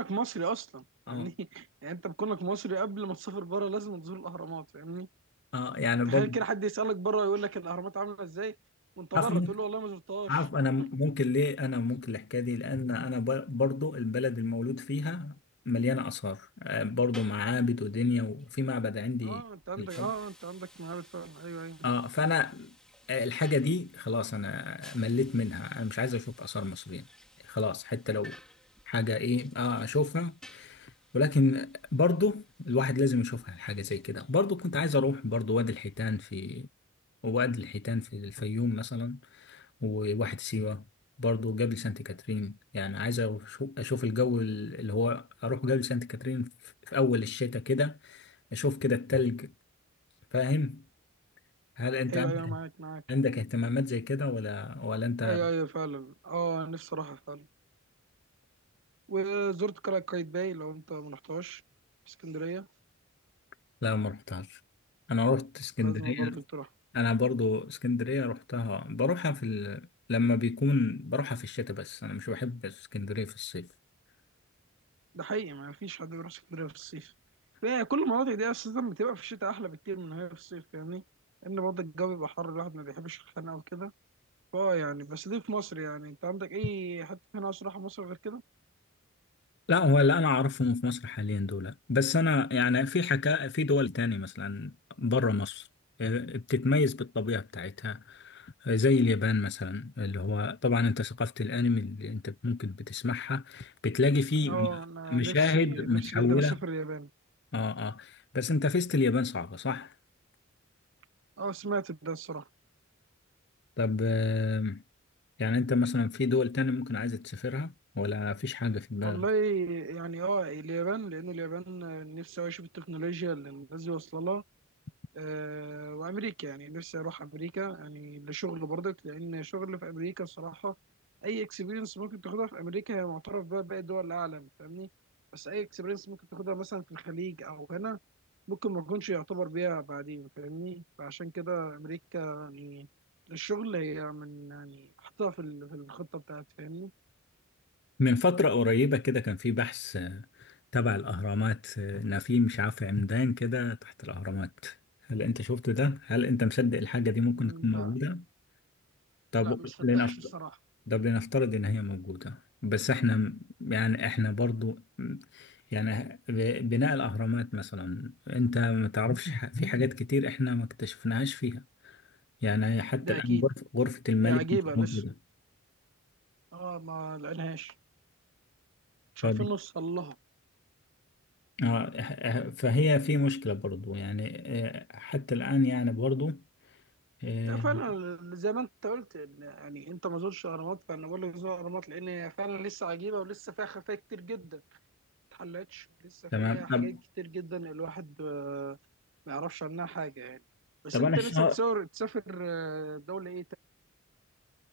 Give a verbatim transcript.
مصري اصلا اه فاهمني. يعني انت بكونك مصري قبل ما تسافر بره لازم تزور الاهرامات فاهمني. اه يعني تخيل برضه. كده حد يسالك بره يقول لك الاهرامات عامله ازاي وانت عارف بره تقول له والله ما عارف زرتهاش. انا ممكن ليه انا ممكن الحكايه دي، لان انا ب- برضو البلد المولود فيها مليانه اثار، آه، برضو معابد ودنيا، وفي معبد عندي اه انت في عندك الحي. اه انت عندك معابد فعلا، ايوه ايوه. اه فانا آه، الحاجه دي خلاص انا مليت منها، انا مش عايز اشوف اثار مصريين خلاص، حتى لو حاجه ايه اه اشوفها. ولكن برضو الواحد لازم يشوفها حاجه زي كده. برضو كنت عايز اروح برضو وادي الحيتان في وادي الحيتان في الفيوم مثلا، وواحد سيوة برضه جبل سانت كاترين. يعني عايز أشوف أشوف الجو اللي هو أروح جبل سانت كاترين في في أول الشتاء كده، أشوف كده التلج، فاهم؟ هل أنت ايوه ايوه عندك معاك معاك. عندك اهتمامات زي كده ولا ولا أنت؟ ايوه ايوه فعلا، اه نفسي اروحها فعلا. وزرت قلعه قايتباي لو انت ما رحتهاش في اسكندريه. لا ما رحتهاش. أنا رحت لازم اسكندرية. برضه تروح. أنا برضه اسكندرية رحتها، بروحها في ال... لما بيكون بروحها في الشتاء، بس أنا مش بحب اسكندرية في الصيف. ده حقيقي، ما فيش حد بيروح اسكندريه في الصيف. هي كل المناطق دي اساسا بتبقى في الشتاء احلى بكتير من هي في الصيف فاهمني. لان برضه الجو بيبقى حر، الواحد ما بيحبش الخناقه وكده. اه يعني بس دي في مصر. يعني انت عندك اي حته هنا عاوز تروحها في مصر غير كده؟ لا هو اللي انا اعرفهم في مصر حاليا دول بس. انا يعني في حكا في دول تاني مثلا بره مصر، آه، بتتميز بالطبيعة بتاعتها، آه، زي اليابان مثلا. اللي هو طبعا انت ثقافة الانمي اللي انت ممكن بتسمعها، بتلاقي فيه اه انا مشاهد نفسي نفسي جدا متحولة. اسافر اليابان. اه اه بس انت فيزت اليابان صعبة صح؟ اه سمعت ده الصراحه. طب آه، يعني انت مثلا في دول تاني ممكن عايزة تسافرها ولا فيش حاجة في والله دماغك؟ يعني اه اليابان، لان اليابان آه، نفسي أوي اشوف التكنولوجيا اللي الناس دي واصله لها. آه وامريكا، يعني نفسي اروح امريكا يعني لشغل برضك، لان شغل في امريكا الصراحه اي اكسبيرينس ممكن تاخدها في امريكا هي معترف بها باقي دول العالم فاهمني. بس اي اكسبيرينس ممكن تاخدها مثلا في الخليج او هنا ممكن ما يكونش يعتبر بيها بعدين فاهمني. فعشان كده امريكا يعني الشغل هي من يعني حطها في ال- في الخطه بتاعتي فاهمني. من فترة قريبة كده كان في بحث آه، تبع الأهرامات، آه، إن في مش عارف عمدان كده تحت الأهرامات. هل أنت شفته ده؟ هل أنت مصدق الحاجة دي ممكن تكون لا موجودة؟ لا طب مصدقش لنفت... الصراحه. طب لنفترض إن هي موجودة، بس إحنا م- يعني إحنا برضو م- يعني ب- بناء الأهرامات مثلا، أنت ما تعرفش ح- في حاجات كتير إحنا ما اكتشفناهاش فيها. يعني حتى ده الآن اكيد. غرفة غرفة هي الملك مش عجيبه لسه. موجودة. اه ما لقيناهاش، مش عارفين نوصل لها. آه، آه، فهي في مشكلة برضو يعني، آه، حتى الآن يعني برضو. لا آه، فعلا زي ما انت قلت إن يعني انت ما زرتش اهرامات، فانا بقول لك زور اهرامات لان هي فعلا لسه عجيبه ولسه فيها خفايا كتير جدا ما اتحلتش، لسه تمام. فيها حاجات طب كتير جدا الواحد آه، ما يعرفش عنها حاجه يعني. بس طب أنا انت نفسك الشهر تصور تسافر آه، دوله ايه تاني؟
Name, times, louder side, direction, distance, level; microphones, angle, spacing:
voice 1, 0.0-5.1 6.1-8.6 9.0-10.4 10.8-10.9 19.2-21.9 52.1-53.0 55.2-57.5 59.1-61.6 62.1-62.7 65.8-66.7 75.1-77.1 77.6-81.0 81.4-83.9 84.5-88.4 104.4-107.1 111.4-112.4 119.0-124.4 125.1-130.7 131.2-134.9 135.3-138.0 138.5-142.9 143.3-146.9 157.3-157.9 159.3-160.5 173.0-173.4 174.2-175.0 176.5-177.7 179.2-180.2 187.4-194.6 195.4-198.8 199.3-200.4 200.8-203.5, right 4 dB, 65° right, 0.7 m, -35 dB
voice 2, 5.5-6.3 9.1-9.5 10.3-15.3 15.7-19.4 19.8-20.1 21.8-22.7 23.1-27.0 27.4-28.4 28.9-36.7 37.2-39.2 39.5-40.8 41.2-46.5 46.9-49.5 50.3-50.8 51.8-52.5 53.1-55.4 63.8-64.6 65.1-66.4 66.9-73.7 89.7-95.6 96.0-104.7 105.1-106.5 107.5-109.9 113.8-114.8 115.4-119.2 148.0-150.2 150.7-154.7 155.1-158.2 159.3-160.3 160.9-171.6 172.4-174.5 174.8-175.1 179.2-179.5 181.6-186.4 187.2-187.8 196.3-197.0 200.9-201.5, left 3 dB, 55° left, 0.8 m, -29 dB
sound 1, 17.0-36.6, left 1 dB, 5° left, 3.2 m, -57 dB
head